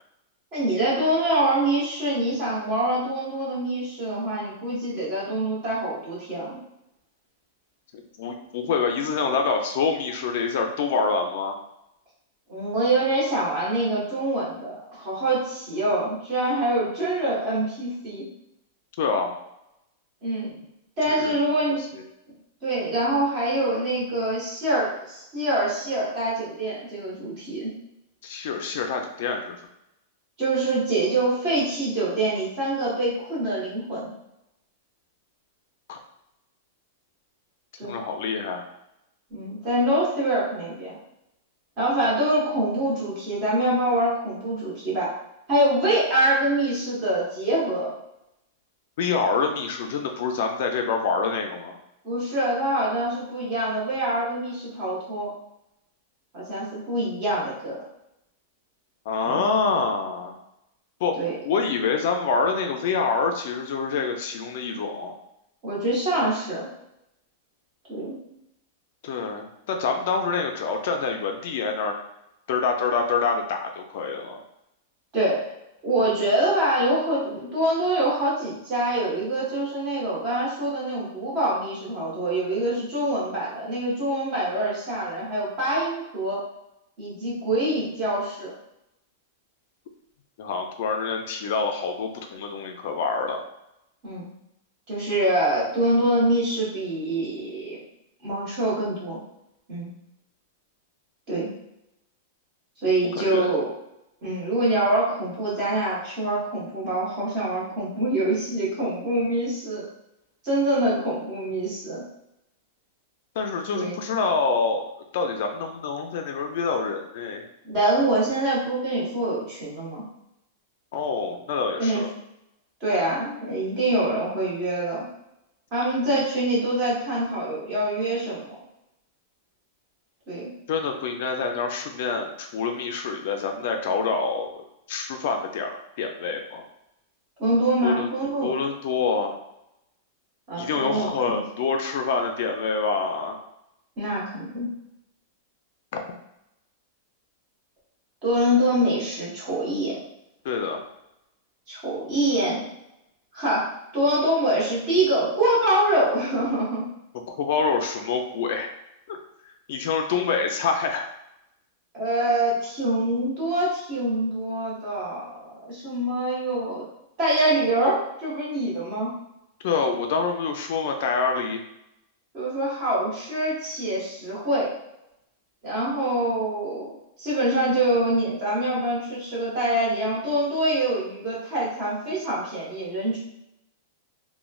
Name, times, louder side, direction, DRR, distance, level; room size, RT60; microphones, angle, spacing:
voice 1, 0.5-6.6 12.5-18.3 20.2-20.6 21.0-21.8 22.6-27.7 30.4-34.1 37.8-38.0 39.3-41.0 41.8-45.1 45.5-47.9 52.0-55.3 56.3-57.8 59.2-59.5 61.2-61.4 65.6-66.7 67.9-68.2 75.1-75.4 75.8-86.4 87.0-88.5 94.0-94.3 94.9-97.8 98.2-99.2 99.7-99.9 101.3-101.5 102.8-103.7 104.2-109.8 110.4-112.0 113.7-114.0 117.6-120.0 121.8-122.0 122.8-125.1 125.7-128.6 130.3-130.5 137.4-138.5 140.5-141.4 144.0-144.7 148.2-150.0 151.7-152.7 153.3-156.8 161.9-166.8 167.2-169.1 172.3-174.7 175.6-176.9 177.2-183.2, right 1 dB, 30° right, -7 dB, 1.1 m, -25 dB
voice 2, 7.9-11.5 19.0-19.4 21.1-21.4 28.2-29.6 35.9-36.0 37.8-38.6 49.0-51.8 59.1-60.4 61.0-61.2 61.4-65.2 69.0-71.9 72.5-74.4 90.4-93.4 103.2-103.6 110.9-111.0 113.4-114.9 115.1-117.4 120.9-122.1 130.7-136.6 137.8-138.1 138.4-139.4 140.6-143.4 145.9-146.0 150.4-150.8 157.4-158.7 159.1-159.2 159.4-161.1 169.6-171.6, left 5 dB, 55° left, 4 dB, 0.3 m, -26 dB
3.0 x 2.1 x 2.3 m, 0.84 s
supercardioid pair, 170°, 0 cm